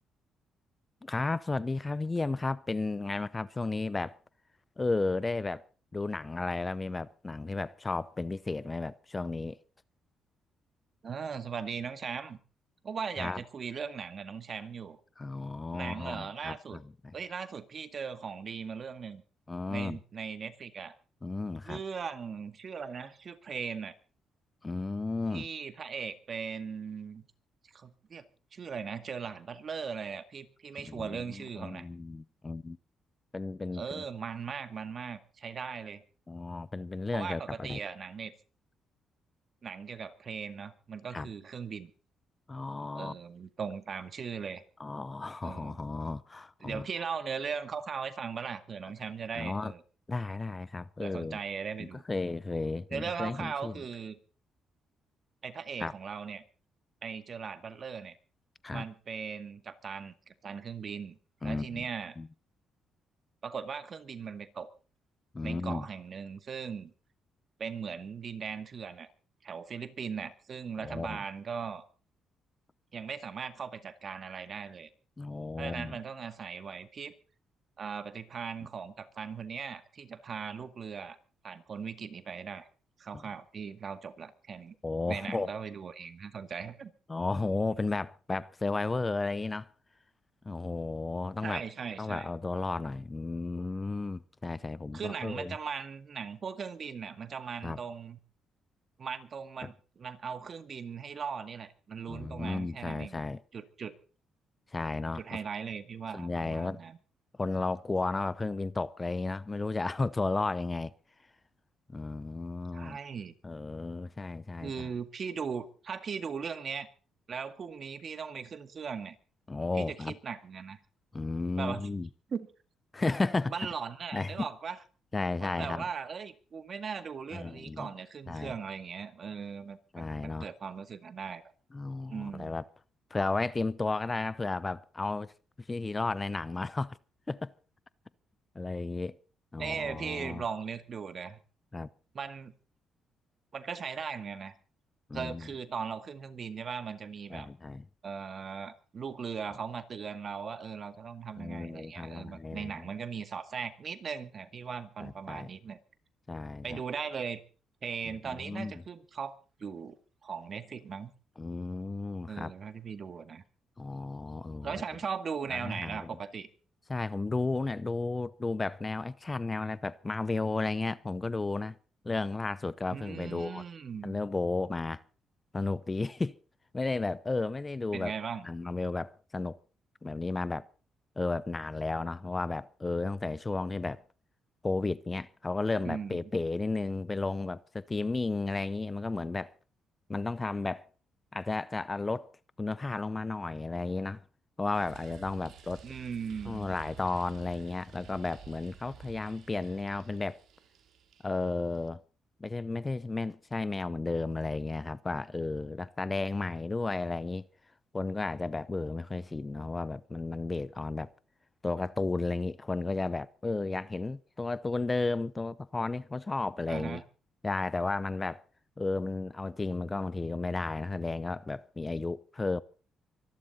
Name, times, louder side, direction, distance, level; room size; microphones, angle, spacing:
voice 1, 1.0-4.2 4.8-5.6 5.9-9.6 13.2-13.4 15.2-17.1 19.5-20.0 21.2-21.8 24.6-25.5 30.8-32.8 33.3-34.0 36.3-37.8 41.1-41.3 42.5-43.2 44.8-46.9 49.3-49.7 50.1-51.4 51.8-53.8 55.8-55.9 58.6-58.8 61.4-61.9 62.2-62.3 65.3-65.9 70.8-71.2 75.2-76.0 84.8-85.5 87.1-89.7 90.4-91.6 92.0-95.5 97.6-97.8 102.1-103.4 104.7-105.2 106.1-106.8 107.4-110.9 111.9-113.0 113.4-114.9 119.5-120.1 121.1-122.1 122.9-123.5 124.1-124.5 125.1-125.8 127.3-127.9 128.3-128.5 129.9-130.5 131.7-132.6 133.1-135.3 135.6-137.0 137.3-137.5 138.5-139.2 139.5-140.4 141.7-141.9 145.1-145.5 147.3-147.8 151.4-152.8 155.0-155.5 156.3-156.8 158.4-158.7 161.4-162.5 163.8-164.8 165.5-166.2 166.9-171.8 172.0-173.6 174.0-175.0 175.5-176.4 176.7-178.1 178.4-179.6 180.0-180.7 181.2-184.0 184.6-189.5 190.1-190.8 191.3-192.3 192.6-194.2 194.6-195.8 196.5-200.4 201.2-202.0 202.4-207.4 207.9-211.1 211.6-217.0 217.4-218.4 218.8-222.6, left 3 dB, 25° left, 0.7 m, -33 dB
voice 2, 11.0-12.4 12.8-15.0 15.7-16.8 17.1-19.2 19.7-21.0 21.6-24.0 25.3-27.2 27.7-28.3 28.5-31.9 33.7-36.0 37.1-38.3 39.6-41.9 43.0-44.6 45.4-45.8 46.6-49.8 51.0-52.0 52.9-54.2 55.4-56.4 57.0-58.2 58.7-61.2 61.4-62.2 63.4-64.7 65.4-66.9 67.6-69.1 69.4-71.8 72.9-74.9 75.6-77.1 77.8-81.2 81.4-82.7 83.0-84.7 85.1-86.9 91.4-92.3 94.9-98.2 99.0-103.2 103.5-103.9 105.2-107.0 112.7-113.3 114.6-116.9 117.3-119.2 119.8-120.8 121.6-121.9 122.3-122.5 123.5-124.8 125.4-131.4 132.1-132.5 139.6-141.4 142.1-142.5 143.5-144.5 145.1-147.5 148.0-155.8 156.6-157.4 157.8-159.3 159.6-160.0 160.2-161.1 162.3-163.4 164.6-166.5 172.9-174.2 177.9-178.4 185.8-186.2 195.8-196.7 216.7-217.0, right 6 dB, 45° right, 2.0 m, -39 dB
sound 1, 194.7-201.9, right 9 dB, 70° right, 3.2 m, -52 dB
25.0 x 12.0 x 4.2 m
cardioid pair, 90°, 0 cm